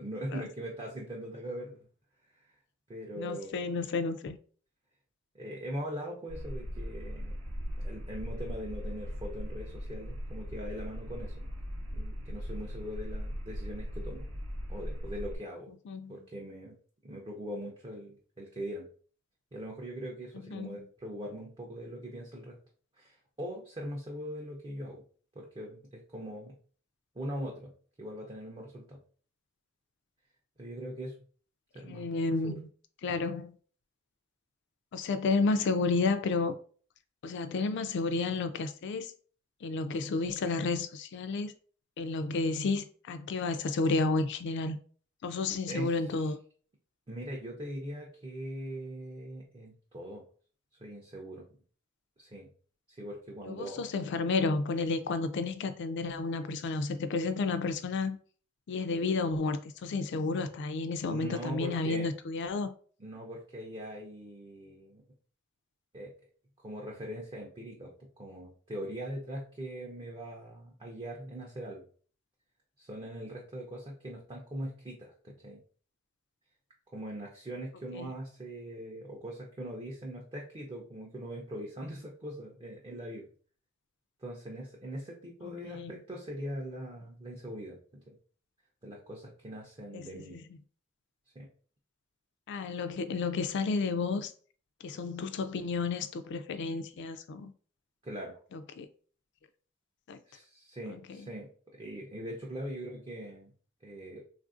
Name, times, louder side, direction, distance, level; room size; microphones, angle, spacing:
voice 1, 0.0-1.9 2.9-3.8 5.3-7.3 7.7-11.5 11.9-14.3 14.7-15.7 16.1-16.7 17.0-18.9 19.5-22.6 23.0-25.0 25.4-26.5 27.1-27.7 28.0-29.0 30.6-31.2 31.7-32.1 32.4-32.6 45.7-46.1 47.1-50.2 50.8-51.5 52.2-52.5 52.9-53.9 61.1-62.1 63.0-65.0 65.9-66.1 66.6-71.8 72.8-75.6 76.9-83.3 84.2-87.8 88.1-88.2 88.8-90.4 91.3-91.5 98.0-98.4 100.3-103.5 103.8-104.2, equal, 25° right, 0.5 m, -41 dB
voice 2, 3.2-4.4 15.9-16.1 20.5-20.8 31.8-32.7 33.0-33.5 34.9-36.5 37.2-39.1 39.6-41.5 42.0-44.8 45.2-46.4 53.4-58.2 58.7-62.7 77.9-78.1 85.4-85.9 89.9-90.4 92.5-94.3 94.8-97.5 98.5-98.9 100.1-100.2 100.9-101.0, left 3 dB, 55° left, 0.3 m, -31 dB
sound 1, 6.3-15.4, equal, 85° right, 0.7 m, -39 dB
3.4 x 2.5 x 2.4 m
head